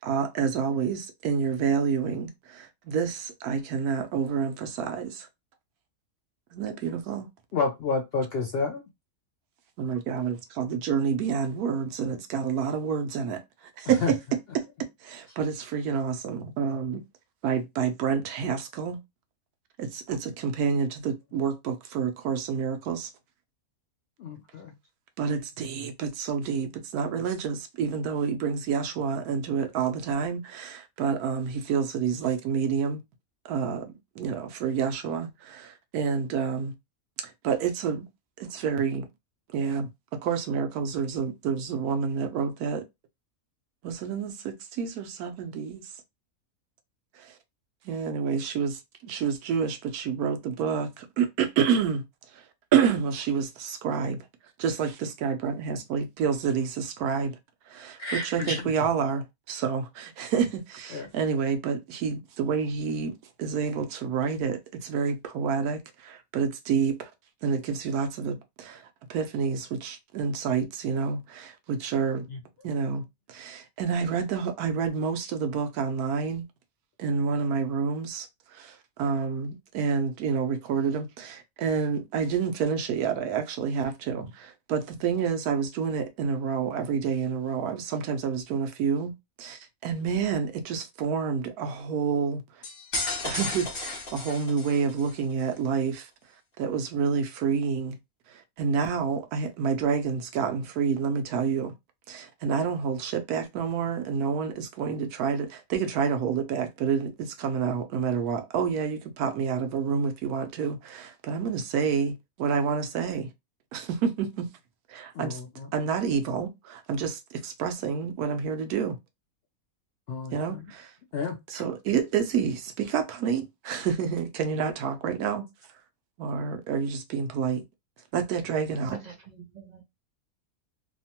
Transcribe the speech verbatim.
uh, as always, in your valuing. This I cannot overemphasize. Isn't that beautiful? What what book is that? Oh my God, it's called The Journey Beyond Words, and it's got a lot of words in it. But it's freaking awesome. Um, by by Brent Haskell. It's it's a companion to the workbook for A Course in Miracles. Okay. But it's deep. It's so deep. It's not religious, even though he brings Yeshua into it all the time. But um, he feels that he's like a medium, uh, you know, for Yeshua. And um, but it's a it's very yeah. A Course in Miracles. There's a there's a woman that wrote that. Was it in the sixties or seventies? Yeah. Anyway, she was she was Jewish, but she wrote the book. Well, she was the scribe, just like this guy Brent Haskell. He feels that he's a scribe, which I think we all are. So anyway, but he the way he is able to write it, it's very poetic, but it's deep, and it gives you lots of epiphanies, which insights, you know, which are, you know. And I read the I read most of the book online in one of my rooms, um, and you know, recorded them. And I didn't finish it yet. I actually have to. But the thing is, I was doing it in a row, every day in a row. I was sometimes I was doing a few, and man, it just formed a whole a whole new way of looking at life that was really freeing. And now I my dragon's gotten freed. Let me tell you. And I don't hold shit back no more, and no one is going to try to, they could try to hold it back, but it, it's coming out no matter what. Oh yeah, you could pop me out of a room if you want to, but I'm going to say what I want to say. I'm, st- Mhm. I'm not evil. I'm just expressing what I'm here to do, you know? Okay. Yeah. So I- Izzy, speak up, honey. Can you not talk right now? Or are you just being polite? Let that dragon out.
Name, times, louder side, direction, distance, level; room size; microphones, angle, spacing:
voice 1, 0.0-5.3 6.5-7.3 9.8-14.2 14.5-14.6 15.0-17.0 17.4-19.0 19.8-23.1 25.2-33.0 33.4-36.7 37.2-38.1 38.4-39.1 39.5-42.8 43.8-45.9 47.1-47.4 47.8-52.0 52.3-52.5 52.7-54.2 54.6-57.3 57.7-59.2 59.5-67.1 67.4-68.8 69.1-72.3 72.6-76.5 77.0-92.4 93.2-96.1 96.6-98.0 98.3-101.7 102.1-113.3 113.7-114.5 114.9-115.4 115.7-119.0 120.3-120.9 121.5-125.5 126.2-127.6 128.1-129.0, right 6 dB, 90° right, 1.2 m, -28 dB
voice 2, 7.5-8.8 14.0-14.1 24.2-24.7 58.0-58.6 60.9-61.1 72.3-72.4 115.1-115.7 120.1-120.7 121.1-121.4, left 4 dB, 70° left, 0.5 m, -30 dB
sound 1, 92.6-95.2, left 2 dB, 55° left, 0.9 m, -33 dB
voice 3, 128.8-129.8, right 7 dB, 65° right, 0.4 m, -44 dB
3.0 x 2.1 x 2.7 m
omnidirectional pair, 1.5 m